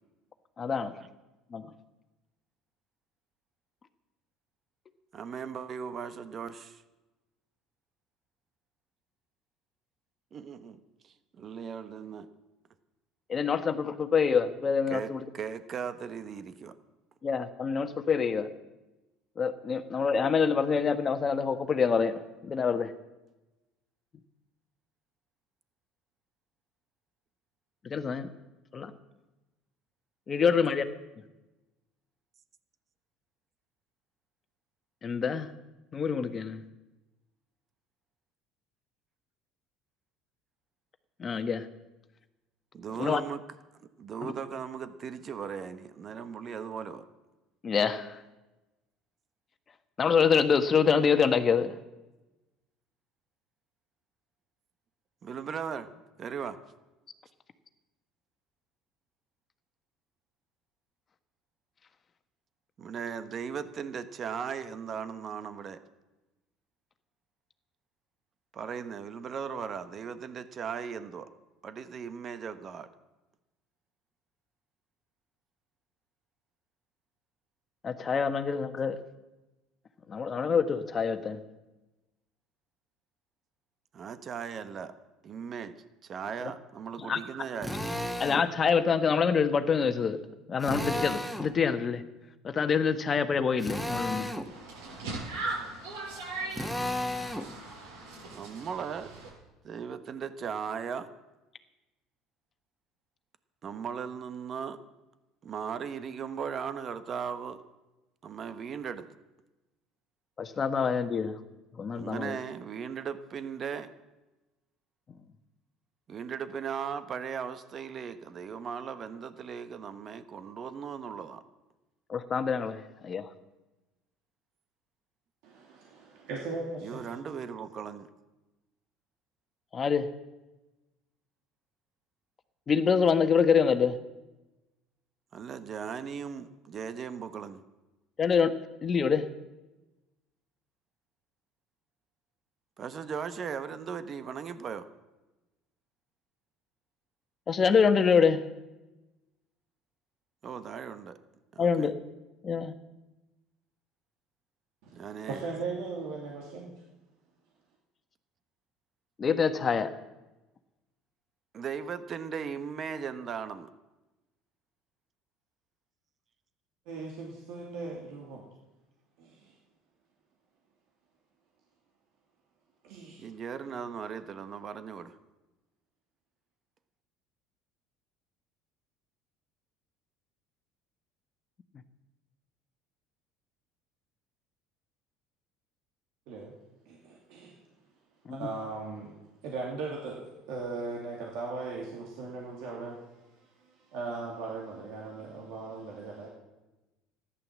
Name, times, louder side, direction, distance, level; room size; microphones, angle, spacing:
voice 1, 0.6-0.9 1.5-1.7 13.3-15.2 17.2-18.5 19.4-22.9 27.8-28.3 28.7-28.9 30.3-30.8 35.0-35.5 35.9-36.6 41.2-41.7 43.0-43.2 44.2-44.3 47.6-48.2 50.0-51.8 77.8-79.0 80.1-81.4 86.4-86.5 87.1-87.2 88.2-90.2 90.5-92.0 92.4-94.3 110.4-111.4 111.8-112.4 122.1-123.3 129.7-130.1 132.7-134.0 138.2-138.5 138.8-139.3 147.5-148.4 151.6-151.9 152.4-152.7 159.2-159.9 188.2-188.5, left 6 dB, 35° left, 1.3 m, -26 dB
voice 2, 5.1-6.8 10.3-12.3 14.9-16.8 42.7-43.4 44.0-47.1 55.2-55.9 56.2-56.6 62.8-65.8 68.5-71.3 71.6-72.9 83.9-84.9 85.2-85.7 86.0-87.8 98.3-99.1 99.6-101.1 103.6-104.8 105.4-107.6 108.2-109.1 111.9-113.9 116.1-121.4 126.8-128.1 135.3-137.6 142.8-144.9 150.4-151.2 151.5-151.9 154.9-155.4 161.5-163.7 173.2-175.1, right 7 dB, 45° right, 1.2 m, -38 dB
Drill, 87.6-88.5 90.6-91.5 93.6-94.5 96.5-97.5, left 1 dB, ahead, 1.5 m, -33 dB
sound 1, 94.4-99.3, right 3 dB, 90° right, 7.6 m, -39 dB
voice 3, 125.4-127.1 154.8-156.7 166.9-168.4 169.2-169.5 172.8-173.2 186.3-186.5 186.9-187.6 188.3-189.2 189.4-196.3, right 3 dB, 75° right, 2.7 m, -38 dB
14.0 x 11.5 x 7.5 m
supercardioid pair, 90°, 0 cm